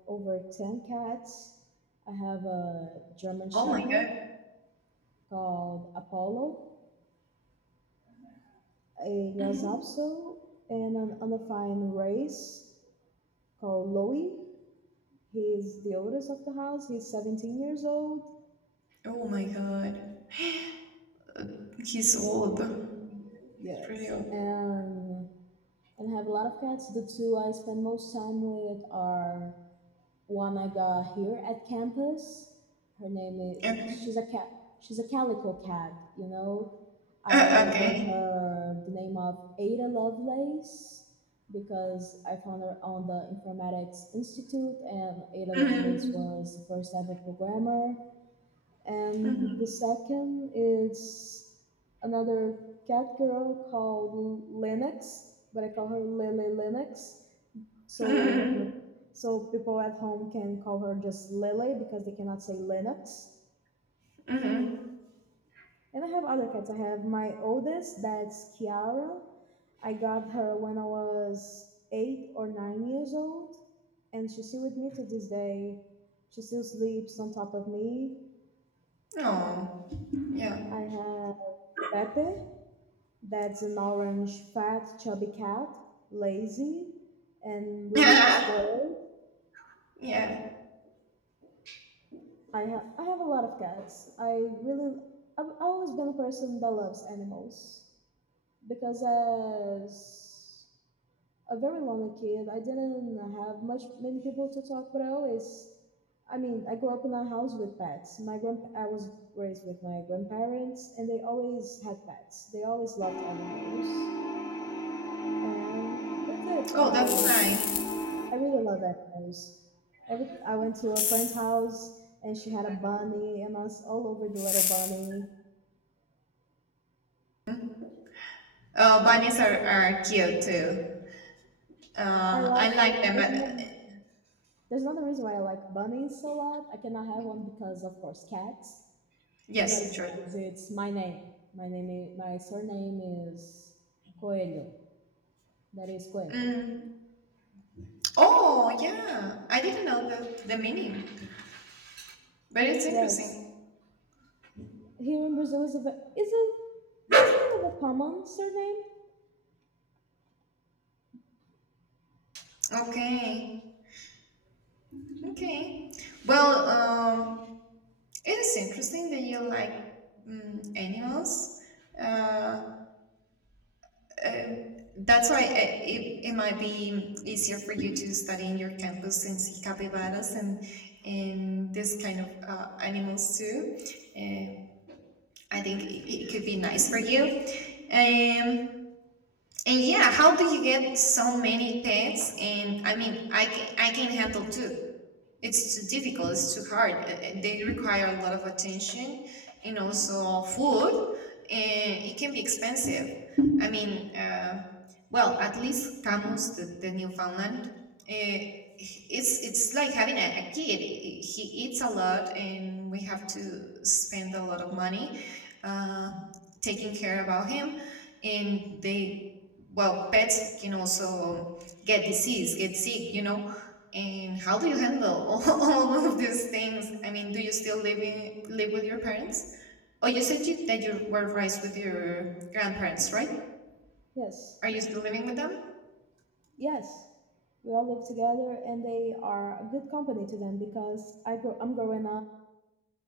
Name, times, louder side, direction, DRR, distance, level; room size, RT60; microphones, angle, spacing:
voice 1, 0.1-1.5 2.1-4.1 5.3-6.6 8.2-8.4 9.0-10.4 10.7-12.6 13.6-14.5 15.3-18.3 22.4-23.9 24.3-25.3 26.0-29.6 30.3-32.5 33.0-34.5 34.8-36.7 37.2-41.0 41.5-48.0 48.8-51.5 52.0-55.2 55.5-57.1 57.5-58.7 59.1-63.3 65.9-69.2 69.8-71.6 71.9-73.5 74.1-75.8 76.3-78.2 80.7-81.6 81.9-82.4 83.2-85.8 86.1-86.9 87.4-88.2 88.5-88.9 92.5-95.1 95.4-97.8 98.6-100.6 101.5-105.7 106.3-114.1 115.4-117.4 118.3-119.5 120.1-121.9 122.2-125.4 132.3-132.7 133.1-134.0 134.7-138.8 139.6-141.3 141.5-143.7 144.2-144.7 145.7-146.5 152.9-153.3 155.0-156.7 157.4-158.9 199.8-200.0 221.3-221.5 234.2-234.6 236.6-237.0 237.6-242.2, right 2 dB, 35° right, 8 dB, 1.0 m, -33 dB
voice 2, 3.5-4.1 9.4-9.7 19.0-20.0 20.3-20.8 21.3-22.8 23.2-23.5 23.9-24.2 33.6-33.8 37.3-38.0 45.5-46.1 49.2-49.5 58.0-58.5 64.3-64.7 79.1-80.7 81.8-81.9 87.9-88.5 89.5-89.6 90.0-90.4 91.7-91.8 92.1-92.2 116.7-117.6 120.0-120.1 122.7-122.8 127.5-128.4 128.7-130.8 131.1-131.3 131.9-133.3 139.5-140.1 146.3-146.7 147.8-152.1 152.5-153.3 154.6-154.7 157.1-157.3 162.3-162.4 162.7-163.4 163.9-164.1 164.9-167.3 168.2-169.7 170.3-171.4 171.9-172.6 174.2-174.6 174.9-184.6 184.9-185.0 185.5-188.6 189.6-194.7 195.4-203.1 203.3-204.6 205.1-207.6 208.1-208.4 208.8-216.2 216.6-219.1 219.7-221.4 221.9-229.4 230.0-232.3 232.5-233.3 234.6-235.6, right 2 dB, 55° right, 1 dB, 5.1 m, -28 dB
sound 1, 113.0-118.3, right 1 dB, 20° left, 3.4 m, -35 dB
sound 2, 116.9-118.2 121.0-121.5 124.4-125.1, left 9 dB, 40° left, 3.7 m, -28 dB
25.0 x 22.5 x 8.2 m, 1.0 s
head